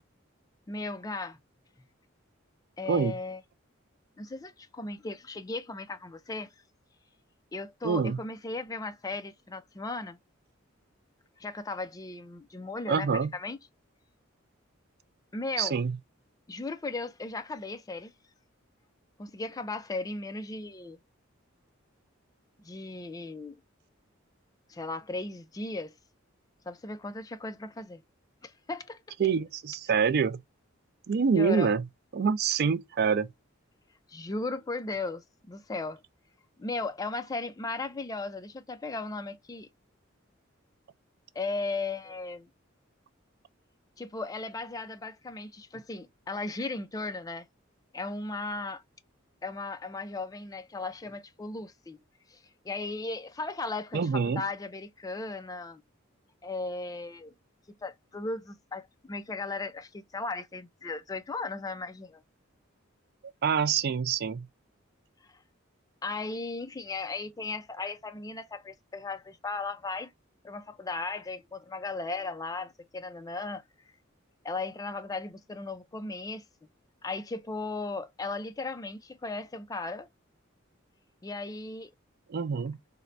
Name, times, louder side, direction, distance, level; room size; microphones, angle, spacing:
voice 1, 0.7-1.4 2.8-3.4 4.2-6.5 7.5-10.2 11.4-13.6 15.3-15.8 16.5-18.1 19.2-21.0 22.6-23.6 24.7-25.9 26.7-28.0 28.4-29.0 31.3-31.7 34.1-36.0 36.6-39.7 41.4-42.5 44.0-47.5 47.9-48.8 49.4-52.0 52.3-52.4 52.6-55.8 56.4-57.3 57.8-62.2 65.3-65.4 66.0-70.1 70.4-73.6 74.4-76.4 77.0-80.1 81.2-81.9, left 3 dB, 20° left, 0.4 m, -36 dB
voice 2, 7.8-8.2 12.9-13.3 15.6-16.0 29.2-30.4 31.1-31.8 32.1-33.3 53.9-54.4 63.4-64.5 82.3-82.8, right 6 dB, 50° right, 0.4 m, -26 dB
4.2 x 2.1 x 2.4 m
head